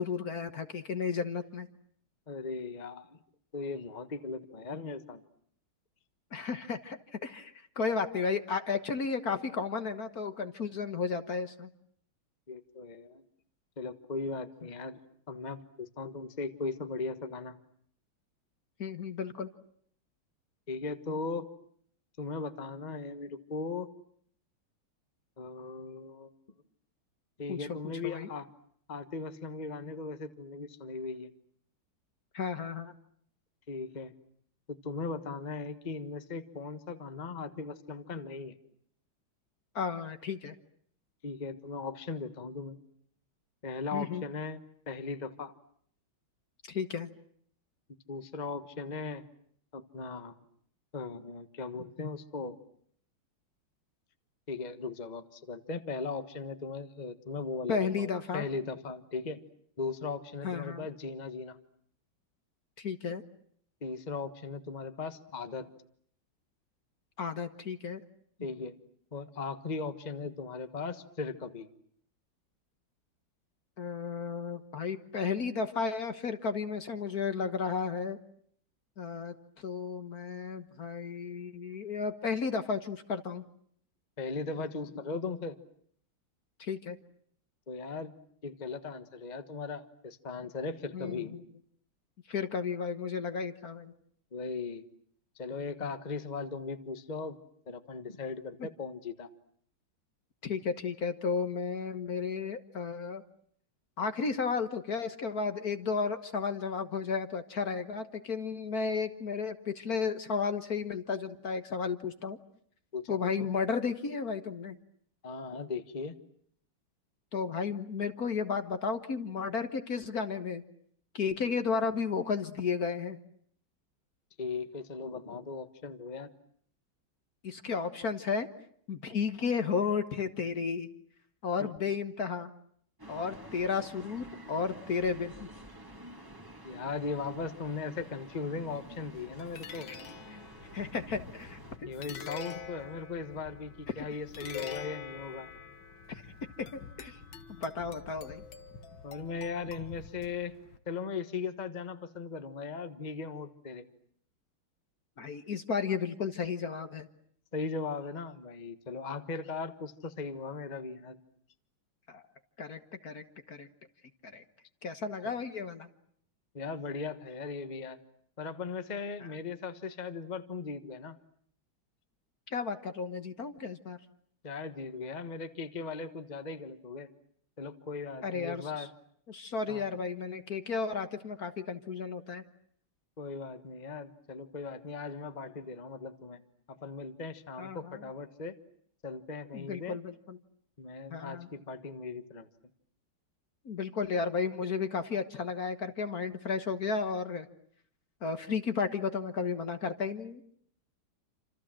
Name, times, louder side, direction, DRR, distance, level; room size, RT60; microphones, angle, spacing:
voice 1, 0.0-1.7 6.3-11.7 18.8-19.5 27.5-27.7 28.0-28.3 32.3-32.9 39.7-40.5 43.9-44.2 46.7-47.1 57.7-58.4 60.4-60.9 62.8-63.2 67.2-68.0 73.8-78.2 79.0-83.4 86.6-87.0 90.9-91.4 92.3-93.9 98.6-98.7 100.4-103.2 104.0-112.4 113.1-114.7 117.3-120.6 121.1-123.2 127.4-128.5 128.9-130.9 131.4-132.5 133.1-135.5 139.9-140.0 140.3-140.4 140.7-141.9 144.0-144.1 144.6-144.7 146.1-146.2 146.6-147.2 147.6-148.4 155.2-157.1 162.1-162.2 162.6-163.7 164.2-164.4 164.8-165.9 169.2-169.3 172.5-174.0 178.2-178.9 179.3-182.4 187.6-188.1 189.5-190.4 191.1-191.5 193.6-197.5 198.2-200.4, left 5 dB, 50° left, 9 dB, 1.7 m, -33 dB
voice 2, 2.3-3.2 3.5-5.2 12.5-13.2 13.8-15.0 15.3-17.6 20.7-21.5 22.2-23.9 25.4-26.3 27.4-28.5 28.9-31.3 33.7-34.1 34.7-38.6 41.2-42.8 43.6-44.6 44.9-45.5 48.1-49.2 49.7-50.3 50.9-52.6 54.5-59.4 59.8-61.6 63.8-65.7 68.4-68.8 69.1-71.7 84.2-85.6 87.7-88.1 88.4-91.4 94.3-94.8 95.4-97.4 97.7-99.3 112.9-113.5 115.2-116.1 124.4-126.3 131.6-131.7 136.6-139.9 141.9-145.5 149.0-150.5 150.9-153.8 157.5-161.2 165.2-165.3 166.5-168.0 168.4-171.2 174.4-177.1 177.6-178.9 179.7-179.9 183.2-186.4 186.7-188.6 189.0-190.0 190.8-192.5, left 4 dB, 25° left, 9 dB, 1.3 m, -38 dB
sound 1, 133.0-141.8, right 1 dB, 10° right, 2.1 m, -50 dB
sound 2, 138.7-150.8, left 7 dB, 70° left, 2.4 m, -46 dB
28.0 x 27.5 x 7.6 m, 0.65 s
omnidirectional pair, 2.2 m